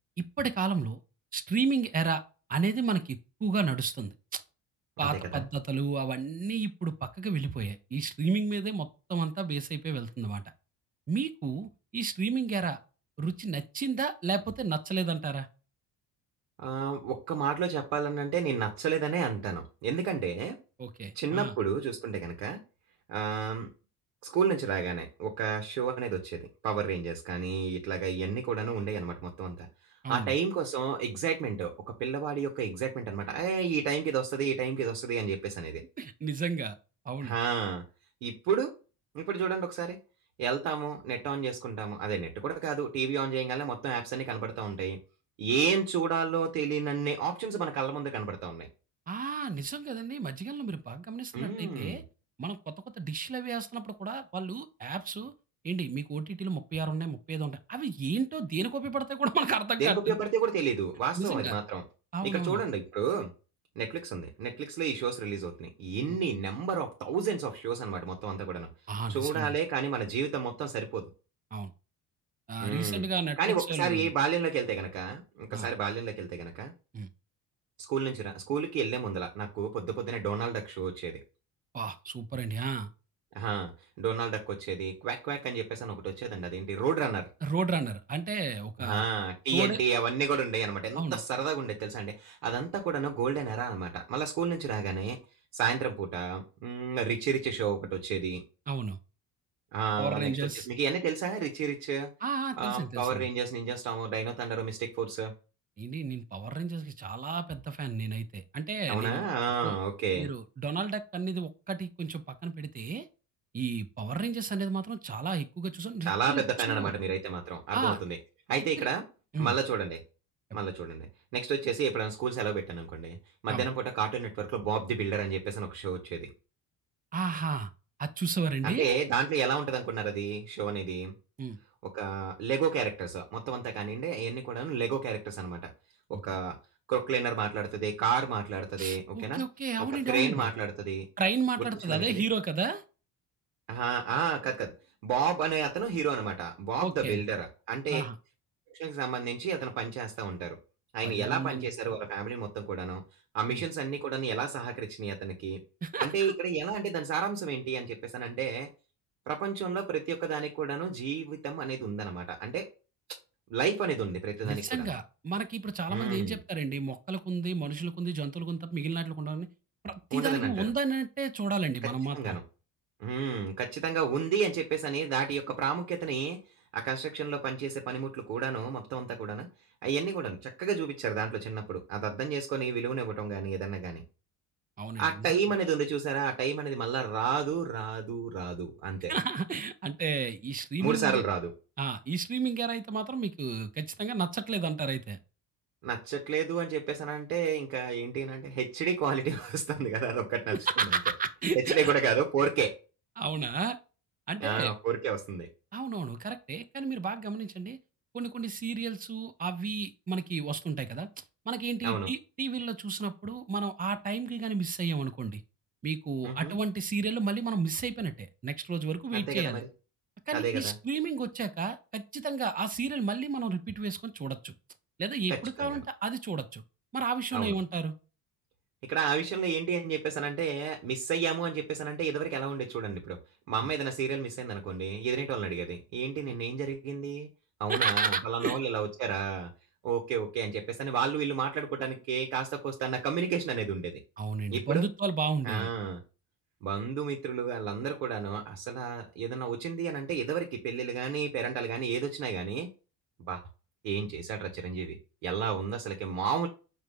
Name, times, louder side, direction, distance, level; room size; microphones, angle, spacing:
voice 1, 0.2-1.0 1.3-2.2 2.5-4.4 5.0-10.4 11.1-12.8 13.2-15.5 20.8-21.5 30.0-30.3 36.0-36.8 37.1-37.4 49.1-52.0 52.4-55.3 55.6-60.2 61.2-61.6 62.1-62.6 66.1-66.2 68.9-69.5 71.5-71.7 72.5-74.1 75.5-75.7 76.9-77.1 81.7-82.9 86.8-86.9 87.4-89.0 89.5-89.8 91.0-91.2 98.7-99.0 100.0-100.7 102.2-103.2 105.8-109.2 109.6-109.8 110.1-113.1 113.5-116.9 117.7-118.0 118.8-118.9 119.3-119.5 123.5-123.6 127.1-127.7 128.0-129.0 131.4-131.6 138.8-140.5 141.2-142.8 146.8-147.2 147.9-148.2 151.0-151.7 153.5-153.6 155.8-156.3 164.4-169.5 169.8-172.4 184.8-185.4 189.1-191.2 191.8-195.2 200.7-201.9 203.2-203.8 204.3-204.7 205.7-207.8 208.1-211.1 211.5-215.4 215.8-219.6 220.3-224.5 225.0-226.6 226.9-227.9 236.3-236.4 237.7-238.6 244.2-245.7, right 5 dB, 20° right, 0.5 m, -32 dB
voice 2, 5.0-5.4 16.6-20.6 21.1-22.6 23.1-23.7 24.2-29.7 30.1-35.8 37.2-37.8 38.2-38.7 39.1-40.0 40.4-45.0 45.4-48.7 51.3-52.0 59.8-61.8 62.2-63.3 63.8-68.7 69.1-71.1 72.6-73.1 73.4-76.7 77.9-81.2 83.3-83.7 84.0-87.3 88.8-95.2 95.5-98.4 99.7-102.1 102.6-105.3 108.9-110.3 116.0-118.2 118.5-119.0 119.4-120.0 120.5-123.2 123.4-126.3 128.6-131.1 131.8-135.7 136.1-136.6 136.9-139.4 140.1-141.1 141.6-142.2 143.7-144.7 145.0-148.0 148.8-150.6 150.9-153.0 153.3-155.6 156.0-158.7 159.3-162.7 163.5-164.9 165.9-166.4 170.1-170.7 172.1-172.4 173.0-176.4 176.7-179.5 179.8-184.0 185.0-189.1 190.8-191.5 195.8-200.9 201.5-202.7 204.4-205.5 211.8-212.1 216.2-216.6 219.1-219.7 220.3-220.7 225.3-225.8 227.3-227.6 228.9-233.2 233.5-237.3 237.6-239.5 239.8-244.0 244.5-244.9 245.4-246.0 246.6-252.7 253.2-253.4 253.8-255.0 255.2-256.5, right 7 dB, 90° right, 0.7 m, -31 dB
4.8 x 2.3 x 3.3 m
supercardioid pair, 65°, 42 cm